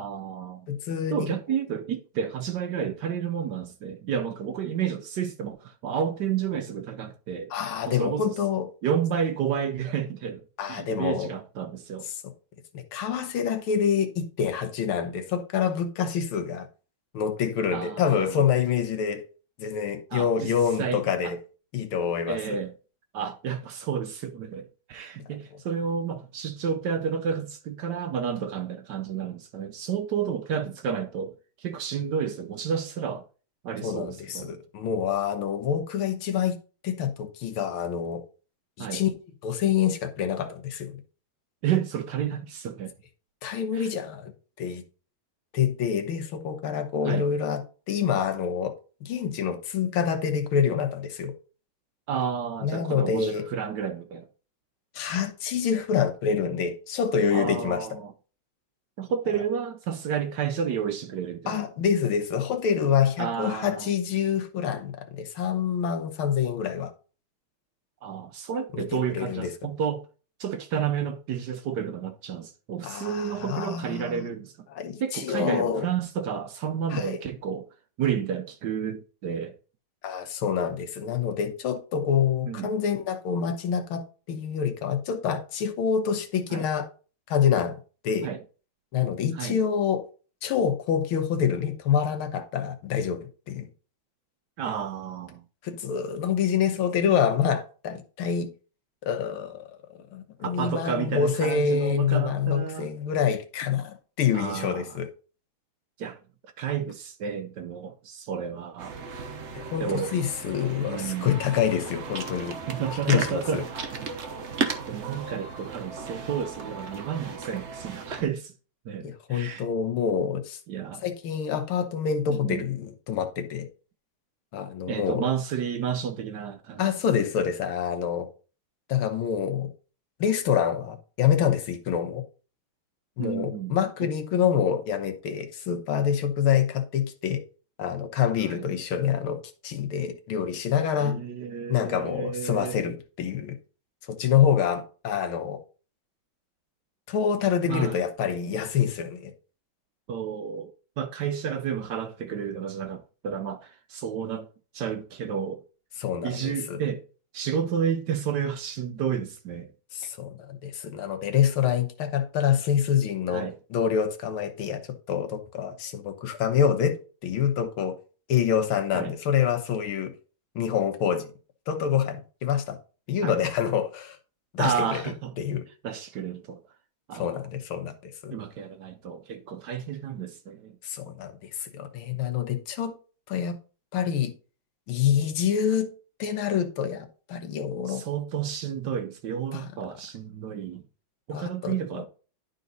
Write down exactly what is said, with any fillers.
ああ。普通に。でも逆に言うといってんはちばいぐらいで足りるもんなんですね。いや、なんか僕のイメージだとスイスっても、青天井がすごい高くて、ああ、でも本当、よんばい、ごばいぐらいみたいなああ、でイメージがあも、ったんですよ。そうですね。為替だけでいってんはちなんで、そこから物価指数が乗ってくるんで、多分そんなイメージで、全然ああ、実よんと際、かあ、でいいと思います。ええあ、やっぱそうですよね。え、それを、まあ、出張手当の額がつくから、まあ、なんとかみたいな感じになるんですかね。相当でも手当つかないと、結構しんどいですよ。持ち出しすらありそうそうなんでですけど。す。もう、あの、僕が一番行ってた時が、あの、1はい。日ごせんえんしかくれなかったんですよね。え、それ足りないですよね。絶対無理じゃんって言ってて、で、そこからこういはい。ろいろあって、今、あの、現地の通貨建てでくれるようになったんですよ。ああ、じゃあ、なのこのごじゅうフで、ランぐらいみたいな。はちじゅうフランくれるんで、ちょっと余裕できました。ああ。ホテルはさすがに会社で用意してくれるみたいな。あ、ですです。ホテルはあひゃくはちじゅうフランなんでさんまんさんぜんえんぐらいはあ、ああ、それってどういう見てくれ感じなんですか？るんですが。本当、ちょっと汚めのビジネスホテルとかになっちゃうんですけど、普通のホテルは借りられるんですか？ああ、結構一海外でもフラ応、ンスとかさんまんとかはい。結構無理みたいなの聞くって、あ、そうなんです。なので、ちょっとこう、うん。完全なこう街中っていうよりかは、ちょっとあ地方都市的はい。な感じなんで、はい。なので一はい。応、超高級ホテルに泊まらなかったら大丈夫っていう。あ普通のビジネスホテルは、まあ、だいたい、うーあ、ん、アパとかみ2万たいな感じの5千円、とかだっ2万6たら、千円ぐらいかなっていう印象でああ、す。いや、高いですね。でも、それは。でも、本当スイスうはすっごいん。高いですよ、本当に。びっくりします。日本から行くと多分そうですよ。にまんごせん円ってすごい高いですね。いや、本当もう、いや、最近アパートメントホテうん。ル泊まってて、あの、えっと、マンもスリーマンション的な感じあ、ですか？そうです、そうです。あの、だからもう、レストランはやめたんです、行くのも。うもう、ん。マックに行くのもやめて、スーパーで食材買ってきて、あの、缶ビールとはい。一緒にあの、キッチンで料理しながら、えなんかもう済ませるっていう、そっちの方が、あの、トータルで見るとやっぱり安いんですよね。そう、まあ、会社が全部払ってくれるとかじゃなかったら、まあ、そうなっちゃうけど、そう移なんです。住で、仕事で行ってそれはしんどいですね。そうなんです。なので、レストラン行きたかったら、スイス人のはい。同僚を捕まえて、いや、ちょっとどっか親睦深めようぜって言うと、こう、営業さんなんで、はい。それはそういう日本法人、人とご飯に来ましたっていうので、はい。あの、出してくれるっああ、ていう。出してくれると。ああ、そうなんです、そうなんです。うまくやらないと結構大変なんですね。そうなんですよね。なので、ちょっとやっぱり、移住ってなると、やっぱりヨーロ相当しんどいです。ヨッーロッパはパしんどい。他の国とあと、か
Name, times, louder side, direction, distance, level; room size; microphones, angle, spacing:
voice 1, 0.0-0.6 1.1-7.5 7.9-8.3 8.8-10.4 10.7-12.1 17.7-18.3 20.1-20.5 20.8-21.3 22.3-22.7 23.1-33.2 33.6-34.5 38.8-39.0 41.6-42.9 43.7-43.9 47.0-47.2 52.1-54.3 57.3-58.1 59.0-61.6 63.2-64.0 68.0-70.0 70.4-74.5 75.0-77.6 78.0-79.5 82.5-82.7 86.5-86.6 88.2-88.4 89.3-89.6 94.6-95.4 97.1-97.2 100.4-102.9 104.3-104.9 106.0-106.2 106.6-109.0 109.8-110.1 110.8-111.3 112.7-114.0 114.9-118.5 118.8-119.6 120.7-121.0 122.3-122.7 124.9-126.9 133.2-133.7 134.0-134.1 138.5-138.7 141.0-142.8 147.7-148.0 150.1-150.7 151.0-154.5 154.7-155.6 156.2-157.0 157.3-159.7 163.3-163.5 168.9-169.1 173.2-173.4 174.6-175.3 175.8-176.6 177.1-177.4 178.3-180.8 187.9-190.8 191.3-192.0, right 8 dB, 65° right, 1.2 m, -31 dB
voice 2, 0.7-1.3 7.5-8.7 10.6-11.3 12.0-12.3 12.7-16.7 17.1-19.2 19.6-21.4 21.7-22.6 25.5-25.6 33.8-36.6 36.8-38.2 38.8-39.1 39.4-41.0 43.4-44.3 44.6-44.8 45.5-48.7 49.0-51.3 52.6-53.5 54.9-57.9 61.5-66.9 68.7-69.5 72.8-74.3 74.7-75.9 76.9-77.2 80.0-86.9 87.3-87.8 88.0-88.3 88.9-90.0 90.4-93.7 95.6-98.5 99.0-99.7 100.1-105.1 109.4-112.6 113.1-113.6 119.0-120.6 121.0-123.7 124.5-125.2 126.8-128.3 128.9-129.7 130.2-132.2 133.2-137.4 137.8-139.4 139.6-141.2 141.7-143.6 144.1-145.6 147.1-149.3 156.0-156.8 159.9-164.8 165.1-167.0 167.2-168.0 168.3-170.1 170.6-171.3 171.7-172.8 173.1-174.2 174.5-175.6 177.1-178.3 180.8-182.9 183.3-183.6 183.9-184.3 184.9-185.9 186.2-188.0 189.5-189.7 191.3-192.1, left 8 dB, 85° left, 1.8 m, -26 dB
sound 1, 108.8-118.2, right 5 dB, 50° right, 0.9 m, -36 dB
11.5 x 4.0 x 4.0 m
omnidirectional pair, 2.3 m